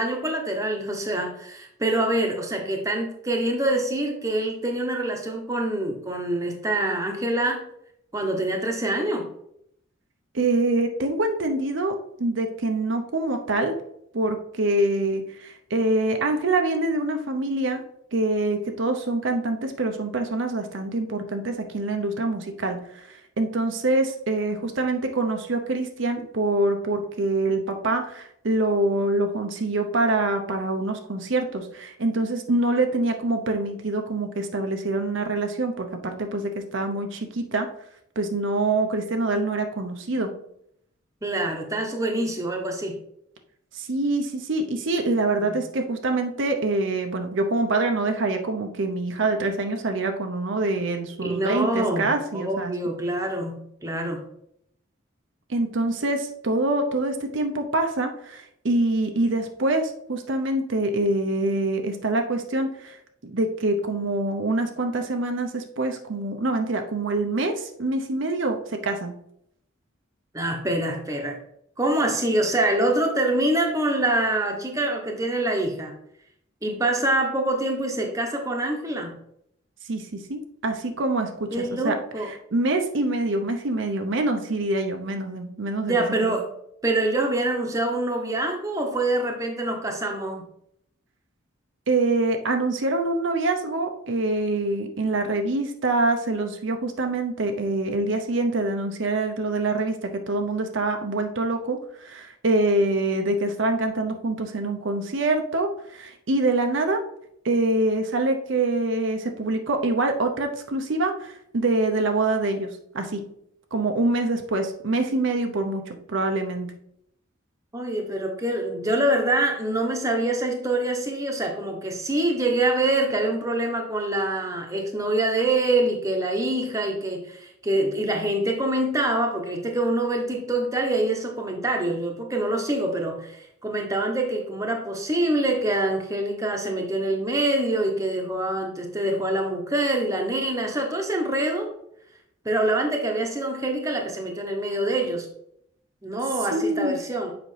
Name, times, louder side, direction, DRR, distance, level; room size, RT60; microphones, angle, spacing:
voice 1, 0.0-7.6 8.1-9.3 41.2-43.0 45.4-45.6 51.3-52.1 52.3-54.2 70.3-71.4 71.8-75.9 76.6-79.2 81.5-82.3 85.9-86.5 86.8-90.4 117.7-141.7 142.4-145.3 146.0-147.3, right 1 dB, 15° right, 2 dB, 1.0 m, -25 dB
voice 2, 10.3-13.8 14.1-17.8 18.1-37.7 38.2-40.3 43.7-52.7 55.5-63.0 63.2-69.1 79.9-82.0 82.2-86.4 91.9-107.0 107.4-113.2 113.7-116.7 146.5-147.0, right 2 dB, 65° right, 5 dB, 0.7 m, -25 dB
7.6 x 5.1 x 3.3 m, 0.73 s
head